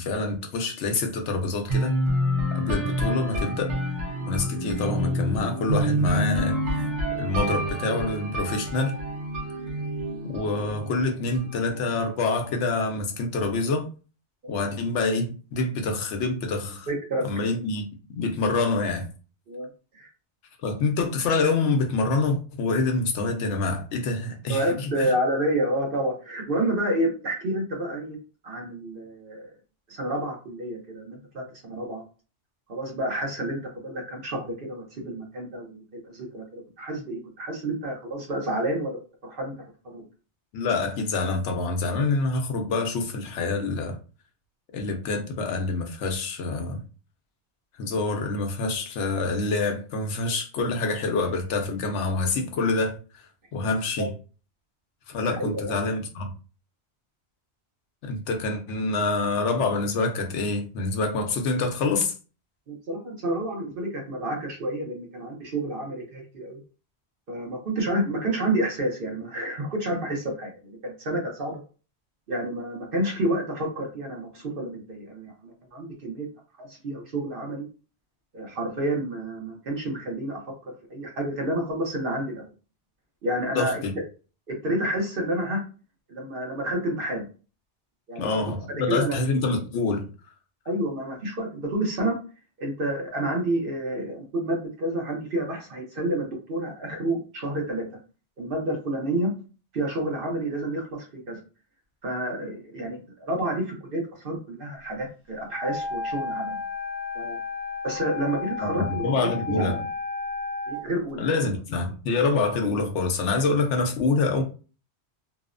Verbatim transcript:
فعلا تخش تلاقي ست ترابيزات كده قبل البطولة ما تبدأ، وناس كتير طبعا متجمعة، كل واحد معاه المضرب بتاعه البروفيشنال، وكل اتنين تلاتة أربعة كده ماسكين ترابيزة وقاعدين بقى ايه دب طخ دب طخ فكرة. عمالين ي- بيتمرنوا يعني. فانت بتتفرج عليهم بيتمرنوا، هو ايه ده المستويات يا جماعة، ايه ده؟ مستويات عالمية، اه طبعا. المهم بقى ايه، احكي لي انت بقى ايه عن ال- سنة رابعة كلية كده، ان انت طلعت سنة رابعة خلاص بقى، حاسس ان انت فاضل لك كام شهر كده وتسيب المكان ده وتبقى ذكرى كده، كنت حاسس بايه؟ كنت حاسس ان انت خلاص بقى زعلان، ولا كنت فرحان انت هتتخرج؟ لا اكيد زعلان طبعا، زعلان ان انا هخرج بقى اشوف الحياة اللي اللي بجد بقى، اللي ما فيهاش هزار، اللي ما فيهاش اللعب، ما فيهاش كل حاجة حلوة قابلتها في الجامعة، وهسيب كل ده وهمشي. فلا، كنت زعلان بصراحة. انت كان رابعة بالنسبة لك كانت ايه؟ بالنسبة لك مبسوط ان انت هتخلص؟ بصراحة سنة رابعة بالنسبة لي كانت مدعكة شوية، لأن كان عندي شغل عملي فيها كتير قوي. فما كنتش عارف، ما كانش عندي إحساس يعني، ما, ما كنتش عارف أحس بحاجة، لأن كانت سنة كانت صعبة. يعني ما, ما كانش في وقت أفكر فيها أنا مبسوط ولا متضايق. يعني أنا كان عندي كمية أبحاث فيها وشغل عملي، آه، حرفيا ما, ما كانش مخليني أفكر في أي حاجة غير إن أنا أخلص اللي عندي الأول. يعني أنا ضغط ابت- يعني. ابتديت أحس إن أنا ها لما لما دخلت امتحان. يعني خلاص اه، أنا كده بدأت أنا. تحس ان انت مسؤول. ايوه، ما ما فيش وقت، انت طول السنه. انت انا عندي آه، المفروض ماده كذا عندي فيها بحث هيتسلم الدكتور اخره شهر ثلاثه. الماده الفلانيه فيها شغل عملي لازم يخلص في كذا. ف يعني رابعه دي في كليه اثار كلها حاجات ابحاث وشغل عملي. ف... بس لما جيت اتخرجت من رابعة كليه غير حساب. أولى. إيه، غير اولى. لازم تساعد، هي رابعة غير أولى خالص. أنا عايز أقول لك أنا في أولى أو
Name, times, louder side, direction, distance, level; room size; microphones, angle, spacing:
voice 1, 0.0-2.0 2.5-3.8 4.3-6.6 7.2-8.9 10.2-13.9 14.5-16.9 17.2-19.1 20.6-25.1 40.5-44.0 44.7-46.8 47.8-53.0 53.5-54.1 55.1-56.3 58.0-62.1 83.5-83.9 88.2-90.1 108.6-109.8 111.2-114.4, left 3 dB, 85° left, 0.9 m, -26 dB
sound 1, 1.7-11.5, equal, 85° right, 1.0 m, -27 dB
voice 2, 16.9-17.2 19.5-19.7 19.9-20.1 24.5-28.2 28.4-29.5 29.9-32.0 32.7-40.0 53.6-53.7 54.0-54.1 55.3-55.8 62.7-66.6 67.3-71.6 72.3-76.3 76.6-77.7 78.3-80.4 80.9-82.5 83.2-83.8 84.5-85.6 86.1-87.3 88.1-88.6 88.9-89.2 90.7-92.1 92.6-97.9 98.4-99.3 99.7-101.4 102.0-106.6 107.1-107.4 107.8-109.8 110.7-111.4, right 1 dB, 55° right, 0.9 m, -29 dB
Wind instrument woodwind instrument, 105.5-110.8, left 4 dB, 30° left, 0.7 m, -32 dB
2.8 x 2.0 x 2.4 m
omnidirectional pair, 1.2 m